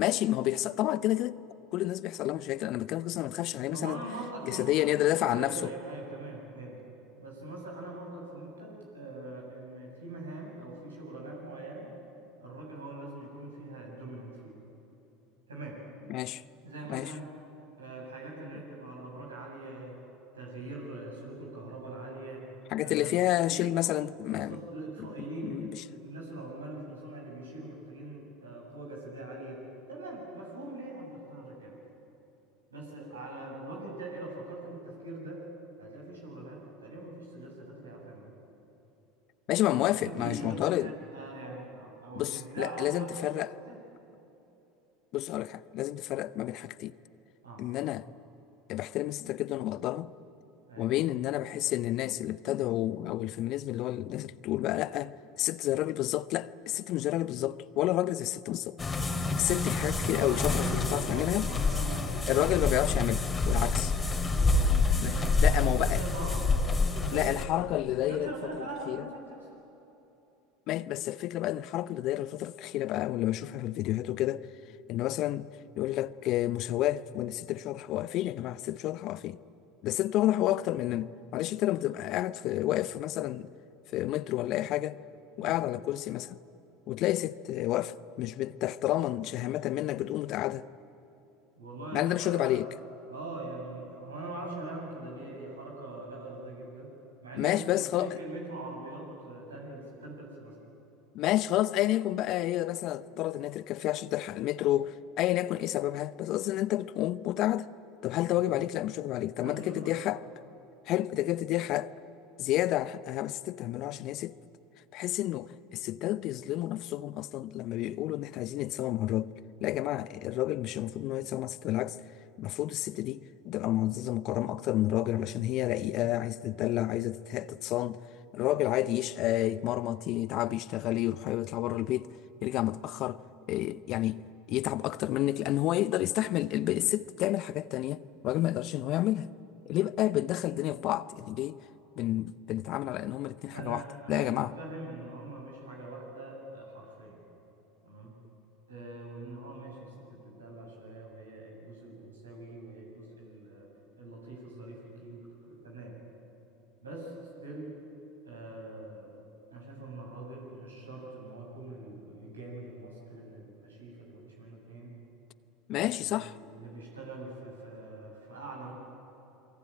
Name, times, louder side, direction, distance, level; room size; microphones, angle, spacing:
voice 1, 0.0-1.4 1.7-4.0 4.4-5.7 16.1-16.4 16.9-17.1 22.7-24.6 25.4-25.7 39.5-40.9 42.2-43.5 45.1-46.9 47.6-48.1 48.7-50.1 50.8-58.8 59.4-61.5 62.3-63.9 65.0-65.2 65.4-66.0 67.1-68.3 68.6-69.1 70.7-74.5 74.9-75.5 75.8-79.4 79.8-83.5 83.9-85.0 85.4-86.4 86.9-90.6 91.9-92.7 97.4-98.2 101.1-107.7 108.0-110.2 110.9-111.9 112.4-114.3 114.9-119.3 119.6-122.0 122.4-128.0 128.3-132.1 132.4-133.2 133.5-139.3 139.7-141.6 142.0-143.8 144.1-144.5 165.7-166.3, left 14 dB, 50° left, 0.7 m, -30 dB
voice 2, 3.7-4.9 5.3-6.8 7.2-11.9 12.4-14.6 15.5-15.8 16.6-17.3 17.8-20.0 20.3-22.5 22.8-23.9 24.3-29.6 29.9-31.8 32.7-35.5 35.8-38.3 39.7-43.3 43.6-43.8 47.4-47.6 50.7-50.9 60.1-63.1 63.4-63.8 64.2-64.6 65.0-69.6 85.4-85.6 91.6-92.6 93.1-96.9 97.2-100.6 108.3-108.6 109.4-110.0 126.0-126.1 143.5-147.2 147.8-148.1 148.7-153.7 154.0-156.0 156.8-157.8 158.2-159.1 159.5-164.9 165.7-168.7, right 2 dB, 85° right, 7.6 m, -42 dB
sound 1, 58.8-67.4, left 3 dB, 20° left, 2.6 m, -28 dB
28.5 x 23.5 x 8.9 m
hypercardioid pair, 75°, 0 cm